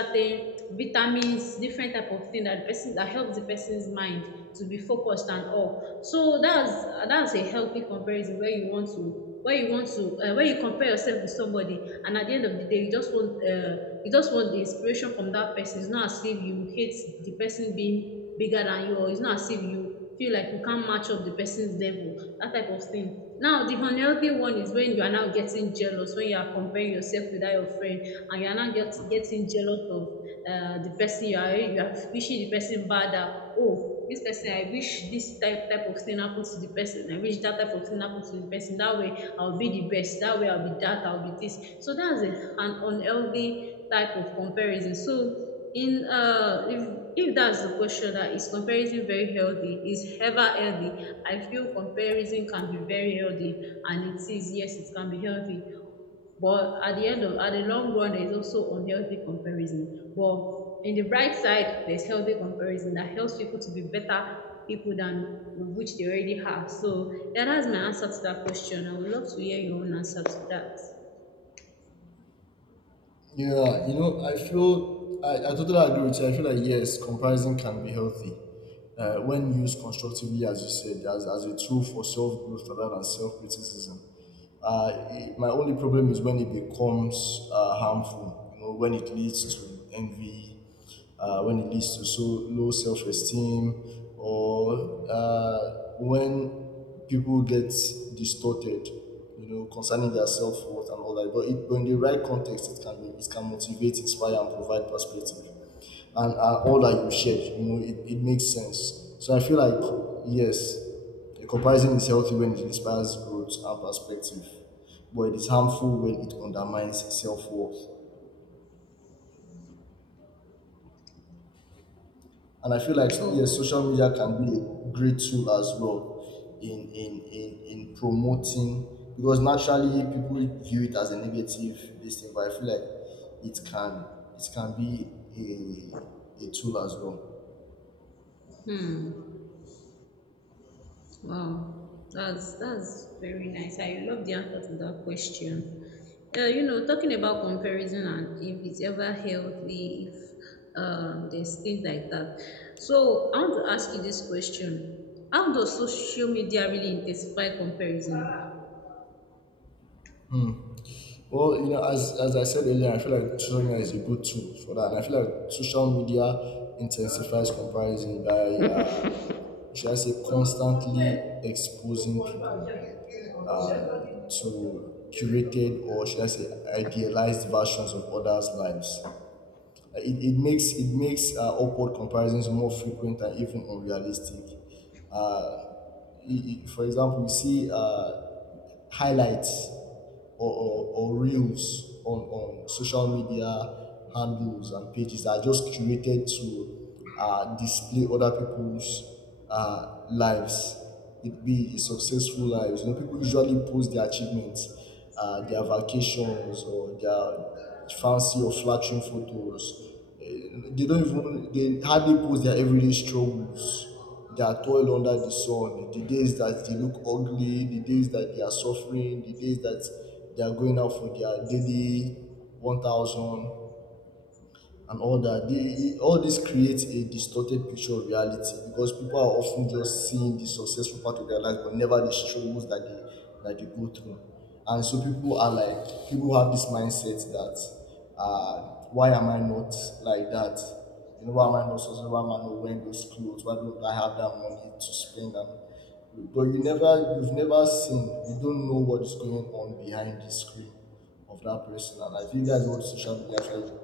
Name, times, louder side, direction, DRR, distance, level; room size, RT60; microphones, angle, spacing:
voice 1, 0.0-4.3 4.6-9.2 9.4-18.1 18.4-19.9 20.2-23.1 23.4-30.1 30.4-43.6 43.9-45.3 45.7-55.6 56.4-59.9 60.1-60.5 60.8-64.4 64.7-70.7 109.8-109.9 123.2-123.4 135.9-136.0 138.7-139.2 141.2-141.7 142.1-142.9 143.2-145.7 146.3-150.1 150.4-154.9 155.3-159.0 163.2-163.9 167.0-167.6 168.6-169.4 169.8-169.9 170.2-171.3 172.0-175.6 175.9-176.0 197.1-197.2 203.2-203.4 205.6-205.8 206.2-206.5 207.7-208.0 209.4-210.0 213.6-214.4 229.9-230.2 233.6-233.7 234.1-234.2 241.0-241.1 246.2-246.3 252.1-252.2 253.0-253.4, left 3 dB, 50° left, 11 dB, 0.9 m, -28 dB
voice 2, 73.3-74.9 75.2-78.3 79.0-84.0 84.6-90.5 90.9-93.7 94.2-96.5 97.1-98.8 99.4-110.8 111.4-114.5 115.1-117.8 119.5-119.7 121.3-121.4 122.6-126.3 126.6-128.9 129.2-132.8 133.4-134.1 134.4-135.1 135.3-136.0 136.4-137.2 139.3-139.4 143.7-143.9 160.3-160.6 160.8-166.4 166.8-169.0 169.7-172.7 173.4-173.8 174.3-174.8 175.1-179.2 179.9-184.4 185.1-185.6 186.2-188.2 188.9-189.7 190.4-193.7 194.1-196.7 197.2-199.0 199.5-200.7 201.2-204.7 205.2-207.4 207.9-209.7 210.2-213.9 214.3-219.9 220.4-222.1 222.6-223.5 224.8-233.0 233.4-234.2 234.7-237.7 238.2-240.7 241.2-245.5 246.1-250.7 251.3-253.7, left 2 dB, 25° left, 12 dB, 0.7 m, -27 dB
16.0 x 13.0 x 6.3 m, 2.4 s
head